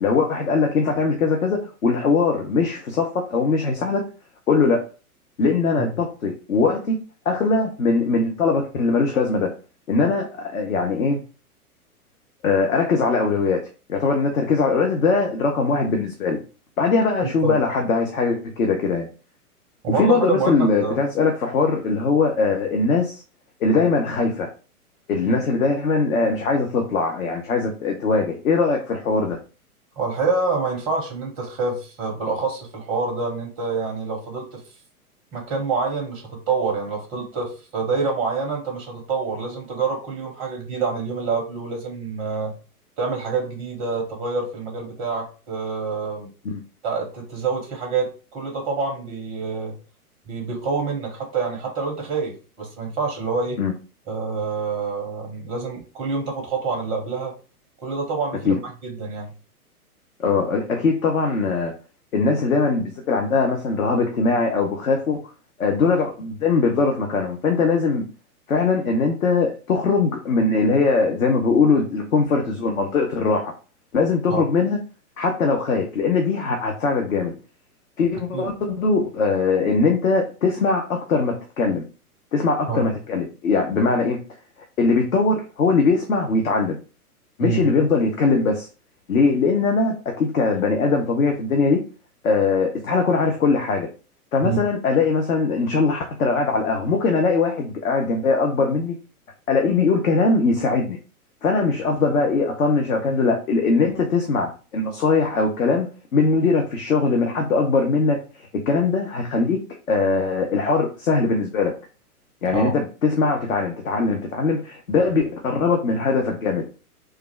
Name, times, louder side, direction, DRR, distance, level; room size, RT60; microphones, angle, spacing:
voice 1, 0.0-4.0 4.5-4.8 5.4-7.0 7.3-9.5 9.9-11.2 12.4-13.6 13.9-16.4 16.8-19.1 19.9-23.2 23.6-24.5 25.1-29.4 46.4-46.6 53.6-53.7 58.4-58.6 60.2-61.7 62.1-65.2 65.6-68.0 68.5-73.5 73.9-74.8 75.2-77.3 78.0-81.8 82.3-84.2 84.8-86.8 87.4-88.7 89.1-91.8 92.2-93.9 94.3-98.9 99.5-101.0 101.4-108.2 108.7-109.6 109.9-111.7 112.4-116.6, left 4 dB, 65° left, 2 dB, 0.8 m, -21 dB
voice 2, 17.2-17.6 19.8-21.0 25.3-25.4 30.0-34.6 35.3-42.5 43.0-46.3 46.8-49.8 50.3-53.6 54.1-57.3 57.8-59.3 74.3-74.4 78.3-78.5 82.7-82.8 87.4-87.7 94.4-94.6 112.5-112.7, right 4 dB, 15° right, 1 dB, 0.5 m, -27 dB
3.3 x 2.4 x 3.2 m, 0.35 s
figure-of-eight pair, 110°, 45 cm